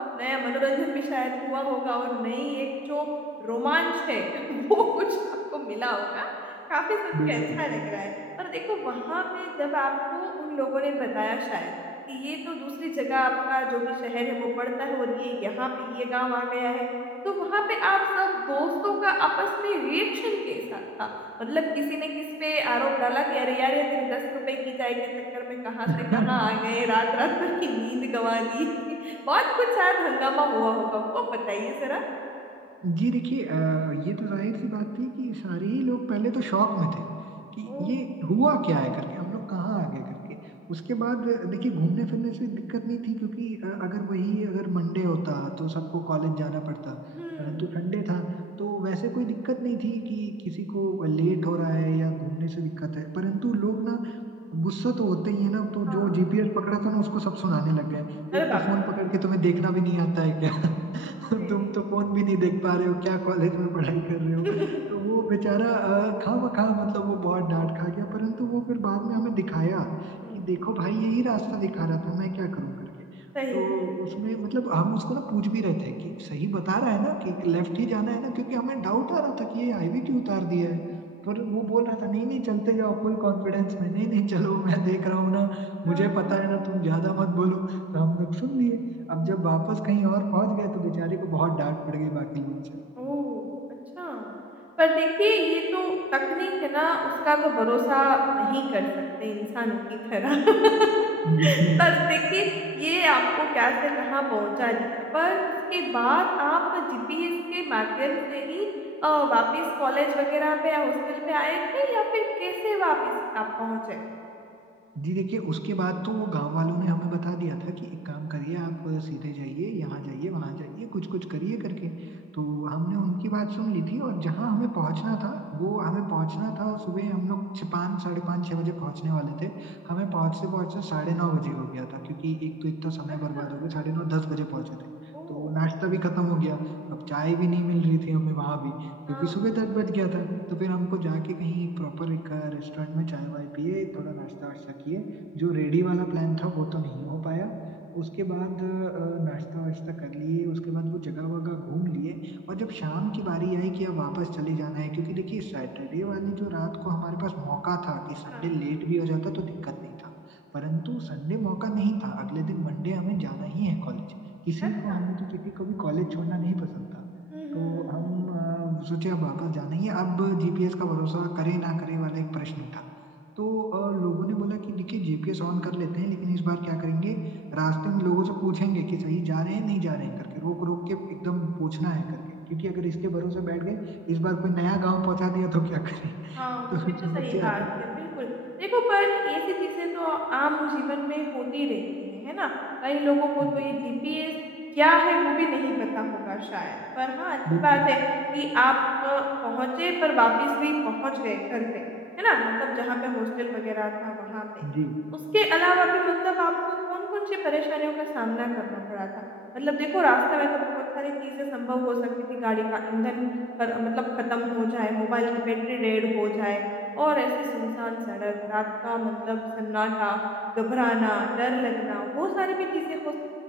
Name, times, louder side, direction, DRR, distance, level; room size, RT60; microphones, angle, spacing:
voice 1, 0.1-3.1 3.4-5.2 5.5-6.3 6.7-8.1 8.4-11.7 12.1-16.9 17.2-21.1 21.4-25.0 25.3-28.7 29.0-32.0 37.7-38.0 47.1-47.6 55.9-56.1 58.3-58.6 61.2-61.5 64.4-64.8 70.2-70.5 73.3-73.6 85.9-86.2 93.0-93.6 94.0-94.4 94.8-100.9 101.4-105.4 105.7-108.7 109.0-114.0 133.3-133.5 135.1-135.5 139.1-139.3 158.3-158.5 164.6-165.0 167.3-168.1 186.4-186.8 187.1-188.3 188.6-192.5 192.8-194.3 194.8-198.0 198.3-198.8 199.0-201.8 202.2-204.6 205.3-209.1 209.5-213.2 213.6-216.6 217.0-220.2 220.5-223.1, equal, 10° right, 1 dB, 0.9 m, -26 dB
voice 2, 7.1-7.6 25.9-26.4 32.8-37.0 37.6-40.4 40.7-47.0 47.4-48.3 48.6-54.2 54.5-58.1 58.3-64.5 64.9-72.9 73.5-80.8 81.2-88.8 89.1-92.8 101.2-101.8 115.0-122.0 122.4-134.6 135.3-136.6 136.9-138.8 139.1-144.6 144.9-145.1 145.3-147.5 147.9-152.2 152.5-160.1 160.5-164.1 164.5-167.0 167.5-172.8 173.4-177.2 177.5-183.8 184.1-187.7 193.4-193.6 197.5-197.7 204.6-205.0, right 3 dB, 85° right, 8 dB, 0.5 m, -27 dB
9.6 x 8.8 x 5.0 m, 2.6 s
head